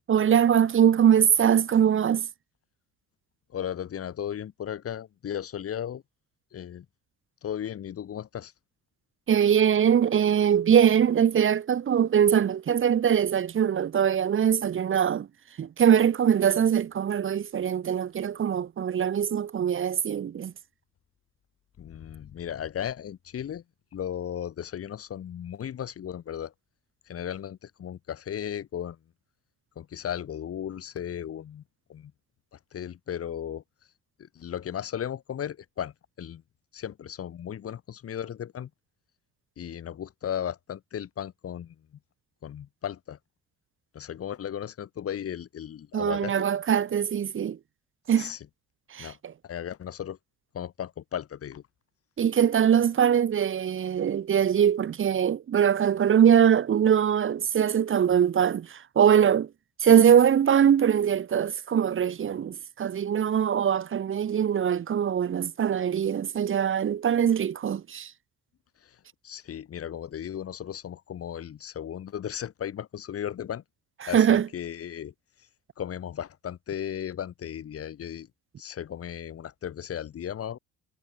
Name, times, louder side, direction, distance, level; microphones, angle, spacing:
voice 1, 0.1-2.3 9.3-15.3 15.6-20.5 45.9-47.6 48.1-48.3 48.9-49.3 52.2-59.5 59.8-68.1 74.0-74.5, right 8 dB, 45° right, 1.8 m, -22 dB
voice 2, 3.5-6.0 6.5-6.9 7.4-8.5 21.8-23.6 23.9-26.5 27.1-29.0 29.8-31.6 31.9-32.1 32.7-33.6 34.2-36.4 36.7-38.7 39.6-41.7 42.4-43.2 43.9-46.5 48.2-48.4 49.0-49.2 49.4-50.2 50.5-51.6 69.2-73.6 74.1-75.1 75.8-78.3 78.6-80.6, left 9 dB, 50° left, 4.1 m, -35 dB
cardioid pair, 115°, 30 cm